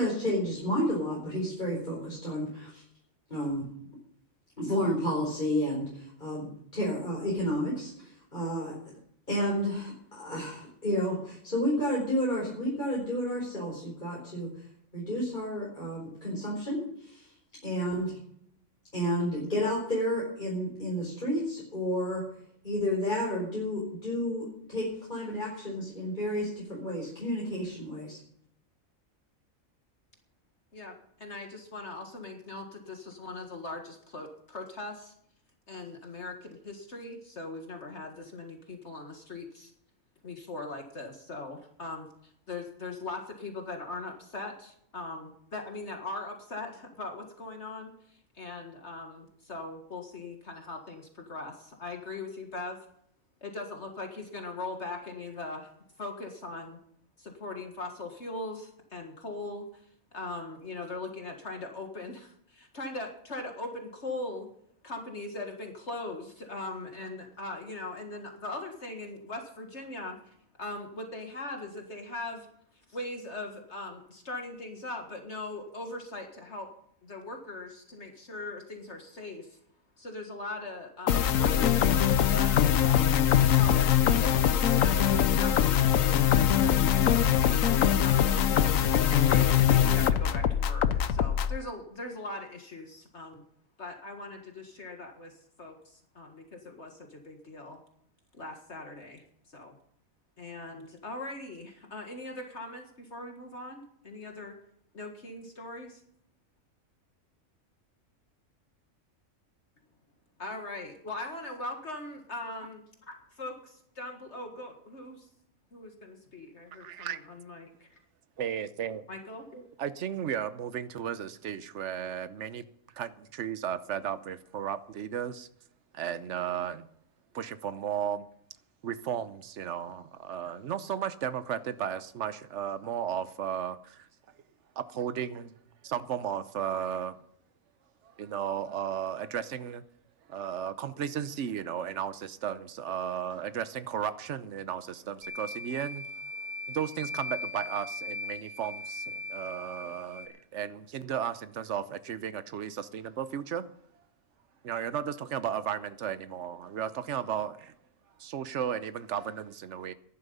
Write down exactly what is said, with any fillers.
has changed his mind a lot, but he's very focused on um, foreign policy and uh, ter uh, economics, uh, and uh, you know, so we've got to do it. Our we've got to do it ourselves. We've got to reduce our um, consumption and and get out there in in the streets, or either that or do do take climate actions in various different ways, communication ways. Yeah, and I just want to also make note that this was one of the largest protests in American history, so we've never had this many people on the streets before like this. So um, there's there's lots of people that aren't upset, um, that I mean that are upset about what's going on, and um, so we'll see kind of how things progress. I agree with you, Bev. It doesn't look like he's going to roll back any of the focus on supporting fossil fuels and coal. Um, you know, they're looking at trying to open, trying to try to open coal companies that have been closed. Um, and, uh, you know, and then the other thing in West Virginia, um, what they have is that they have ways of um, starting things up, but no oversight to help the workers to make sure things are safe. So there's a lot of... Um, There's a, there's a lot of issues, um, but I wanted to just share that with folks um, because it was such a big deal last Saturday. So, and alrighty, uh, any other comments before we move on? Any other No King stories? All right. Well, I want to welcome um, folks down below. Oh, go. Who's who is going to speak? I heard someone on mic. Hey, hey. Michael? I think we are moving towards a stage where many countries are fed up with corrupt leaders and uh, pushing for more reforms, you know, uh, not so much democratic, but as much uh, more of uh, upholding some form of, uh, you know, uh, addressing uh, complacency, you know, in our systems, uh, addressing corruption in our systems, because in the end, those things come back to bite us in many forms uh, and hinder us in terms of achieving a truly sustainable future. You know, you're not just talking about environmental anymore. We are talking about social and even governance in a way.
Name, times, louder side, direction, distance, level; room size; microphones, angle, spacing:
voice 1, 0.0-2.8 3.3-3.7 4.6-8.7 9.3-14.5 14.9-17.3 17.6-18.2 18.9-22.2 22.6-28.2, equal, 35° left, 4.7 m, -31 dB
voice 2, 30.7-35.1 35.7-39.7 40.2-52.8 53.4-55.7 56.0-56.8 57.2-59.9 60.1-64.5 64.8-72.5 72.9-76.7 77.0-79.6 80.0-83.1 83.5-86.3 86.6-88.4 88.9-93.4 93.8-97.8 98.4-99.8 100.4-104.5 104.9-106.0 110.4-115.3 115.7-118.0 119.1-119.7, left 2 dB, 55° left, 2.1 m, -40 dB
sound 1, 81.1-91.6, left 9 dB, 75° left, 1.2 m, -23 dB
voice 3, 116.7-117.2 118.4-119.1 119.8-122.6 122.9-125.5 125.9-126.9 127.3-128.3 128.8-134.1 134.8-135.5 135.8-137.2 138.2-139.8 140.3-146.1 146.3-153.7 154.6-157.7 158.2-159.9, right 9 dB, 60° right, 1.1 m, -34 dB
sound 2, 145.2-150.3, left 1 dB, 10° left, 2.5 m, -39 dB
14.0 x 11.5 x 5.5 m
omnidirectional pair, 1.4 m